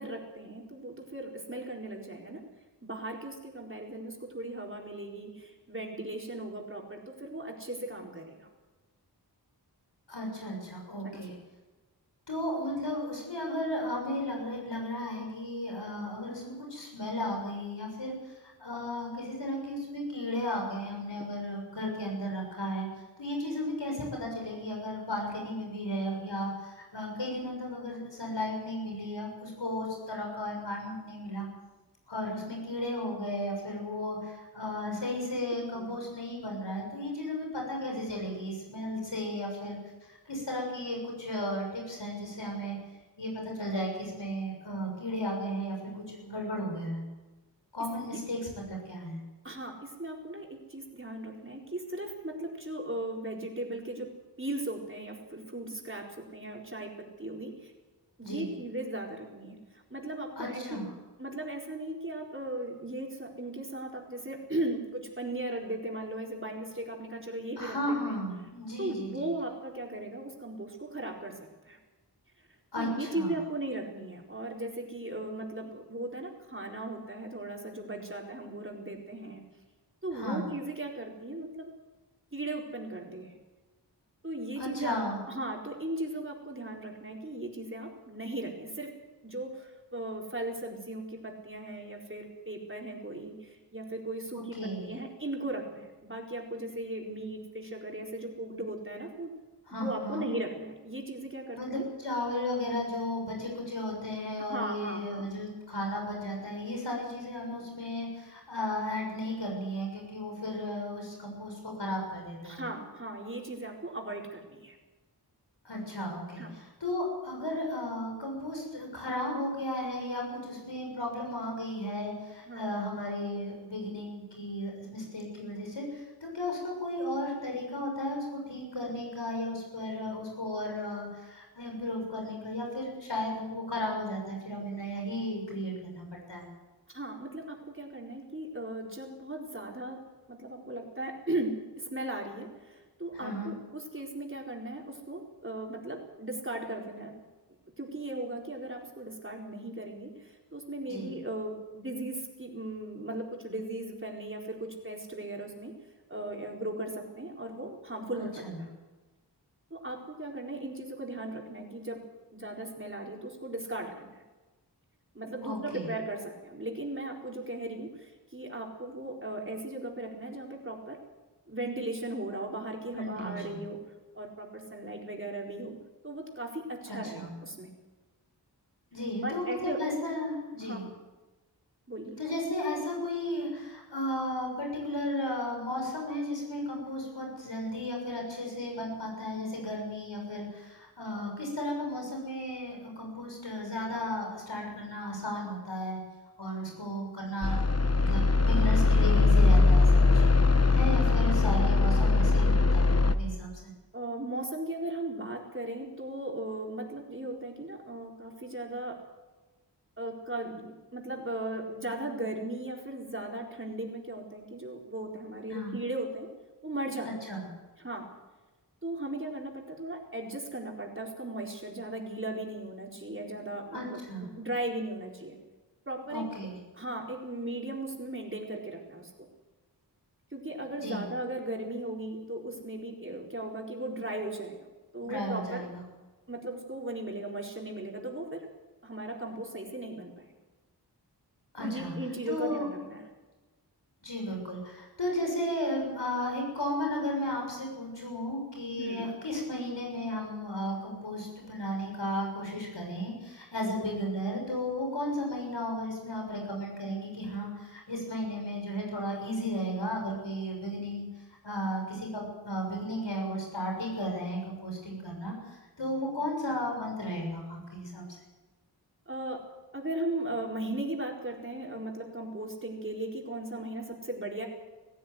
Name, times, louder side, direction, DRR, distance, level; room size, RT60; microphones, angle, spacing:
voice 1, 0.0-2.4 2.8-8.5 11.0-11.2 35.7-35.9 49.4-54.1 54.4-57.7 58.2-60.8 61.2-68.2 68.8-71.8 72.8-79.4 80.0-81.7 82.3-83.4 84.2-85.0 85.3-88.9 89.2-94.6 94.8-99.3 99.7-101.9 104.5-105.3 112.4-114.8 116.4-116.5 122.5-122.6 136.9-140.0 140.3-147.2 147.8-155.7 156.1-158.3 159.7-162.0 162.3-164.2 165.1-171.0 171.5-173.8 174.1-175.8 176.0-177.7 179.2-179.8 180.6-180.8 181.9-182.2 203.9-209.0 210.0-216.3 216.6-217.1 217.8-218.1 218.8-224.0 224.4-225.4 225.9-226.3 226.8-229.1 230.3-234.6 234.9-235.6 236.3-238.5 238.8-240.3 241.6-243.0 248.7-249.1 269.1-269.4 269.7-274.5, right 1 dB, 30° right, 0 dB, 4.4 m, -37 dB
voice 2, 10.1-11.3 12.3-22.9 23.2-31.5 32.1-39.8 40.1-42.8 43.2-43.3 43.5-47.0 47.7-49.2 58.2-58.5 60.4-60.9 67.6-69.3 72.7-73.3 80.1-80.5 84.6-85.2 94.3-94.9 99.7-100.2 101.5-112.6 115.6-136.4 143.1-143.5 150.8-151.1 158.2-158.6 165.4-165.9 172.9-173.6 176.9-177.3 178.9-180.9 182.2-196.0 196.4-197.6 198.0-200.2 200.7-203.7 215.5-215.8 217.3-217.5 223.7-224.3 226.1-226.6 230.8-231.1 235.0-235.8 241.5-241.9 242.3-242.7 244.0-261.1 261.4-268.0, left 1 dB, 90° left, 0 dB, 6.7 m, -34 dB
sound 1, 197.4-203.2, left 3 dB, 35° left, 1.0 m, -21 dB
19.5 x 15.0 x 9.4 m, 1.2 s
wide cardioid pair, 65°, 41 cm